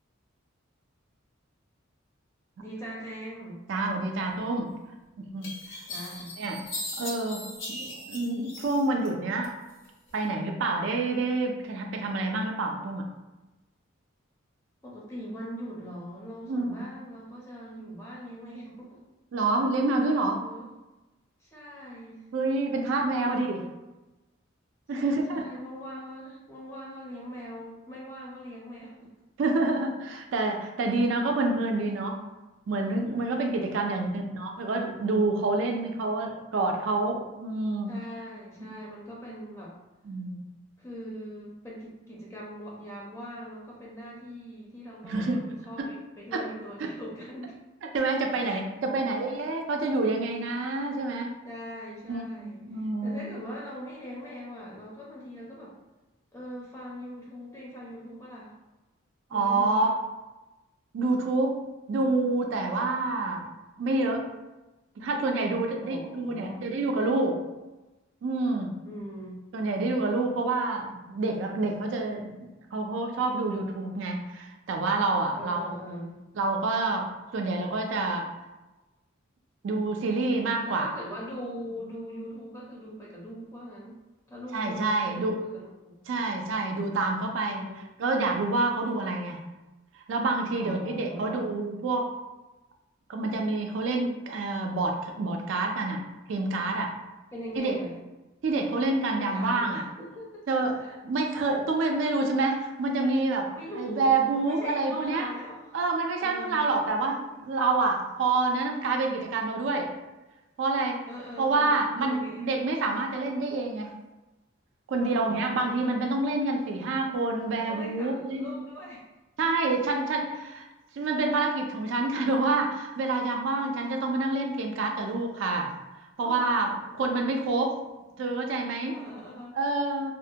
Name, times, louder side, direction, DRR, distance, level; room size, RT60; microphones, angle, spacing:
voice 1, 2.6-3.6 5.9-6.3 14.8-19.0 20.1-20.7 21.4-22.3 23.2-23.5 25.0-29.1 33.7-34.2 37.9-39.7 40.8-47.6 48.3-49.1 51.4-55.7 56.3-58.5 59.3-59.9 65.8-66.7 68.9-69.3 75.3-76.2 80.6-84.0 84.3-86.0 87.4-87.8 90.6-91.5 97.3-98.0 99.1-100.4 100.8-100.9 103.5-105.8 106.2-106.6 111.1-112.6 115.0-115.5 117.6-119.1 119.9-120.0 126.2-126.7 128.9-129.6, equal, 15° left, -5 dB, 0.6 m, -41 dB
voice 2, 3.7-4.7 5.2-5.8 6.4-6.6 7.0-9.5 10.1-13.1 16.5-16.7 19.3-20.4 22.3-23.6 24.9-25.4 29.4-32.2 32.7-37.9 40.0-40.4 45.0-45.4 46.3-46.4 46.8-46.9 47.9-51.3 52.1-53.3 59.3-59.9 60.9-61.6 61.9-63.4 63.8-64.2 65.0-67.4 68.2-68.7 69.5-75.7 76.4-77.1 77.3-78.3 79.6-80.9 84.5-85.4 86.1-87.7 88.0-89.4 89.9-92.1 93.1-96.0 96.3-96.9 97.6-97.8 98.4-99.8 100.5-103.5 103.8-105.3 105.7-109.9 110.6-111.0 111.4-113.9 114.9-118.5 119.4-120.7 120.9-125.7 126.2-127.8 128.2-129.0 129.5-130.1, right 3 dB, 65° right, 2 dB, 0.3 m, -27 dB
sound 1, 4.7-4.8 5.4-9.1 9.4-10.2, left 1 dB, 70° left, 0.6 m, -39 dB
2.4 x 2.1 x 2.7 m, 1.1 s
head